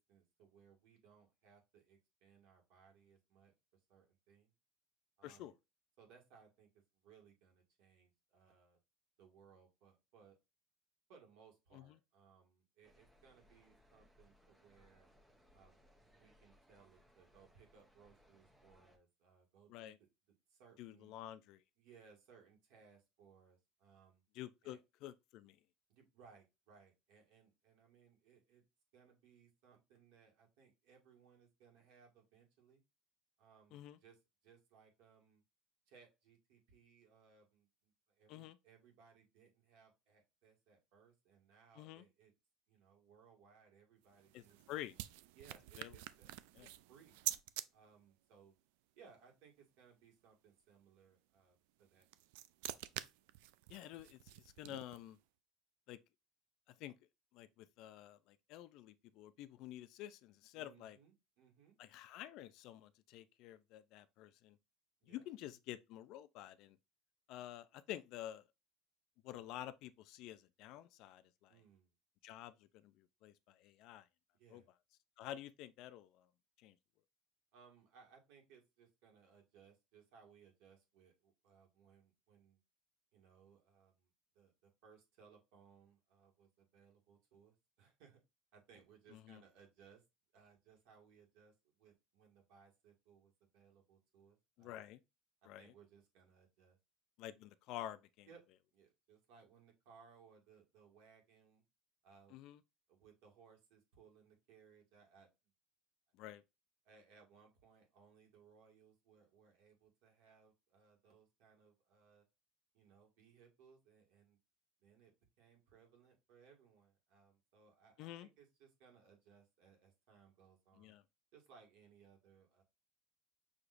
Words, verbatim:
abstinence to where we don't have to expend our body as much for certain things. For Um, sure. so that's how I think it's really gonna change uh the world for for for the most part. Mhm. Um, it, it's gonna be something to where uh, we can tell it to go pick up groceries for us, uh, go do Right. the, the Do the certain laundry. yeah certain tasks for us. Um, Do and cook cook for me. you right, right. And and and I mean it, it's gonna be something that I think everyone is gonna have eventually. Um Mhm. just just like um Chat G T P, um every Mhm. everybody didn't have access at first, and now Mhm. it, it's you know worldwide everybody It's just free. yeah it, Yep. it's uh, Yeah. it's free. Um so yeah, I think it's gonna be something similar um to that. Yeah, it'll it's it's gonna, um, like, I think, like, with, uh, like, elderly people or people who need assistance, instead of, like Mm-hmm. Mm-hmm. like, hiring someone to take care of that that person, you Yeah. can just get them a robot, and, uh, I think the what a lot of people see as a downside is, like, Mm. jobs are gonna be replaced by A I and by Yeah. robots. So how do you think that'll, um, change the world? Um, I, I think it's just gonna adjust, just how we adjust with uh, when when you know um, the the first telephone uh, was available to us. I think we're just Mhm. gonna adjust, uh, just how we adjust with when the bicycle was available to us. Um, Right, I think right. we're just gonna adjust. Like, when the car became Yep, available. yep. Just like when the car or the the wagon uh, Mhm. with the horses pulling the carriage. I, I Right. at, at one point, only the royals were, were able to have uh, those kind of uh, you know vehicles, and, and then it became prevalent for everyone. Um, so I, I think Mhm. it's just gonna adjust as, as time goes on, Yeah. just like any other. Uh,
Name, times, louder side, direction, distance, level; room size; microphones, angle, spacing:
voice 1, 0.0-3.5 3.9-4.5 5.2-5.5 6.0-6.7 7.0-8.8 9.2-10.4 11.1-15.1 15.5-19.9 20.5-21.1 21.8-24.2 24.6-24.8 25.9-28.6 28.9-32.8 33.4-35.4 35.9-42.3 42.7-44.6 45.3-46.3 46.6-47.2 47.7-48.6 49.0-52.1 60.5-61.8 65.0-65.3 71.5-71.9 74.4-74.7 77.5-82.6 83.1-84.1 84.4-88.2 88.5-90.0 90.3-94.8 95.6-96.8 97.2-97.3 98.3-98.4 98.7-101.6 102.0-102.4 102.9-105.5 106.8-112.3 112.7-114.4 114.8-121.0 121.3-122.6, right 6 dB, 70° right, 1.8 m, -66 dB
sound 1, 12.8-19.0, equal, 5° right, 0.6 m, -69 dB
voice 2, 20.8-21.6 24.3-25.6 33.7-34.0 38.3-38.6 41.8-42.1 44.3-45.0 45.8-45.9 46.6-46.7 53.7-55.2 55.9-56.0 56.7-56.9 57.3-61.0 61.8-64.6 65.1-66.8 67.3-68.4 69.2-71.5 72.2-74.1 74.5-74.6 75.2-76.3 76.6-76.7 89.1-89.4 94.6-95.0 95.5-95.7 97.2-98.3 102.3-102.6 106.1-106.4 118.0-118.3 120.8-121.0, left 13 dB, 55° left, 0.4 m, -50 dB
sound 2, 44.0-47.7 51.8-55.2, right 15 dB, 90° right, 0.3 m, -47 dB
6.3 x 2.9 x 2.5 m
cardioid pair, 165°, 0 cm